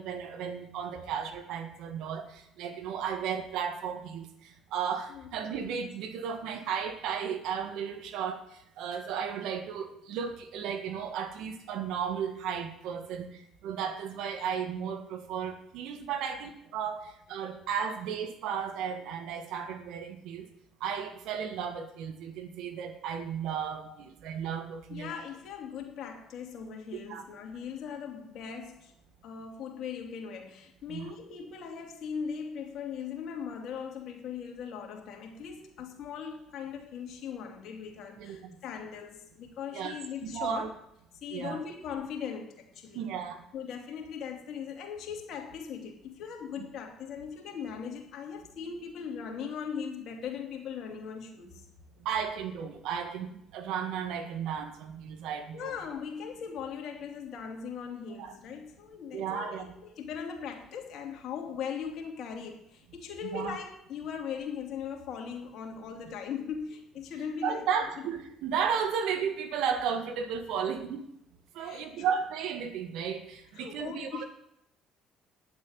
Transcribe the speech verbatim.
when when on the casual times and all. Like, you know, I wear platform heels. Uh, maybe it's because of my height. I am a little short, uh, so I would like to look like, you know, at least a normal height person. So that is why I more prefer heels. But I think uh, uh, as days passed and, and I started wearing heels, I fell in love with heels. You can say that I love heels. I love looking in. Yeah, if you have good practice over heels, now heels are the best uh, footwear you can wear. Many people I have seen they prefer heels. Even my mother also prefer heels a lot of time. At least a small kind of heel she wanted with her Yes. sandals because she is Yes. with short. Small. She Yeah. don't feel confident actually. Yeah. So definitely that's the reason. And she's practiced with it. If you have good practice and if you can manage it, I have seen people running on heels better than people running on shoes. I can do. I can run and I can dance on heels. I don't know. Yeah, we can see Bollywood actresses dancing on heels, right? So that's all Yeah, yeah, it depends on the practice and how well you can carry it. It shouldn't be yeah. like you are wearing heels and you are falling on all the time. It shouldn't be But like that that also maybe people are comfortable falling. So you cannot say anything, right? Because we okay.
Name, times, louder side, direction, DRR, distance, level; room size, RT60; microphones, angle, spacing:
voice 1, 0.0-20.5 20.8-25.1 27.1-27.2 30.9-31.1 38.2-38.5 39.7-40.7 41.3-41.6 43.0-43.4 46.6-46.7 52.0-55.7 58.2-58.4 59.1-59.6 63.3-63.6 67.4-71.1 71.5-74.3, right 7 dB, 75° right, 8 dB, 1.8 m, -34 dB
voice 2, 24.9-28.9 29.2-40.7 41.2-43.1 43.5-51.7 55.5-67.7 71.6-71.9 73.5-74.3, left 7 dB, 65° left, 3 dB, 2.8 m, -39 dB
9.8 x 7.8 x 9.6 m, 0.77 s
supercardioid pair, 75°, 0 cm